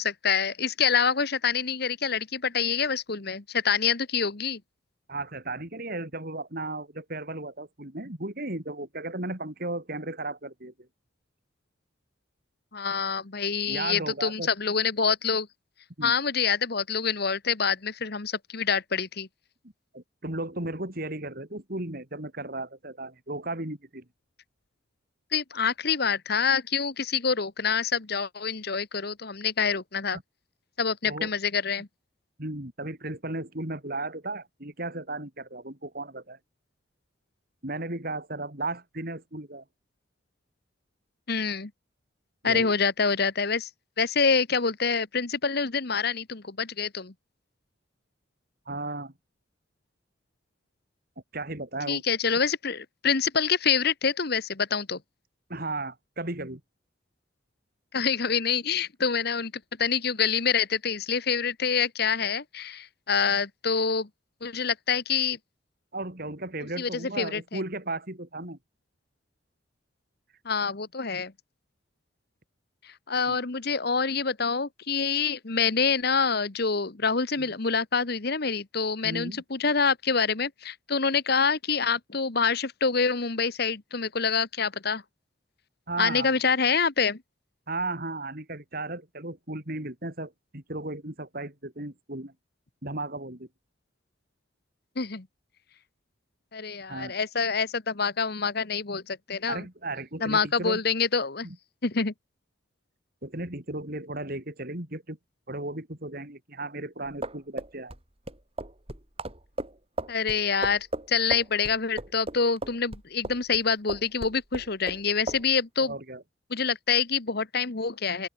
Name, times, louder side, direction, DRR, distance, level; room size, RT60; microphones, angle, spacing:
voice 1, 0.0-4.6 12.7-15.5 16.0-19.3 25.3-30.2 30.8-31.9 41.3-41.7 42.4-43.7 44.0-47.1 51.9-55.0 57.9-59.5 59.8-64.1 64.4-65.4 66.8-67.6 70.4-71.3 72.8-85.0 86.0-87.2 95.0-95.3 96.5-99.6 100.2-101.5 101.8-102.1 110.1-115.9 116.5-118.3, left 5 dB, 55° left, 1.2 m, -26 dB
voice 2, 5.1-10.7 13.7-14.5 16.0-16.2 19.9-24.0 30.1-30.2 31.1-31.3 32.4-36.4 37.6-39.6 42.4-42.7 48.7-49.1 51.3-52.0 55.5-56.6 65.9-68.6 73.3-73.4 77.4-77.5 79.0-79.4 85.9-86.3 87.7-92.3 92.8-93.5 96.9-97.1 99.5-100.8 101.4-101.6 103.2-105.2 105.5-108.0 115.8-116.2, right 2 dB, 50° right, 3.6 m, -35 dB
sound 1, 107.0-113.6 113.9-115.0 115.3-115.5, right 2 dB, 30° right, 3.4 m, -35 dB
open air
head